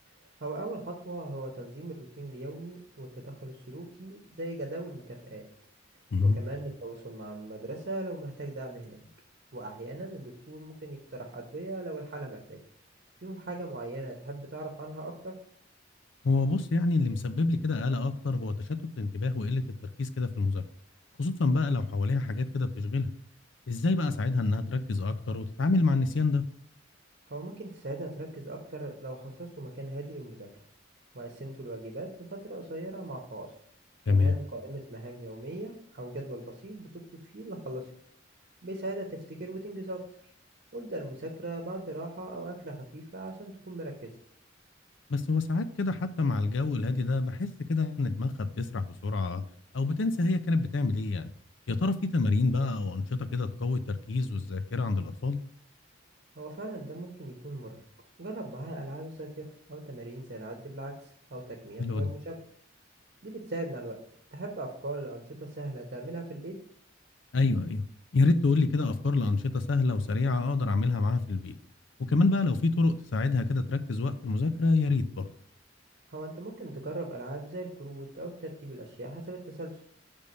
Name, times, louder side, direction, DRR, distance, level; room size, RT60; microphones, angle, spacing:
voice 1, 0.4-5.5 6.2-9.1 9.5-12.6 13.2-15.4 21.5-21.7 27.3-30.5 31.1-33.5 34.0-37.9 38.6-40.0 40.7-44.1 56.4-57.8 58.2-62.4 63.2-64.0 64.3-66.6 76.1-79.8, right 2 dB, 55° right, 2 dB, 1.0 m, -39 dB
voice 2, 16.2-19.6 20.0-20.6 21.2-23.1 23.7-26.4 34.1-34.3 45.1-49.4 49.7-51.3 51.7-55.4 61.8-62.1 67.3-67.8 68.1-71.5 72.1-75.3, left 3 dB, 75° left, 11 dB, 0.6 m, -27 dB
6.9 x 3.6 x 5.2 m, 0.62 s
head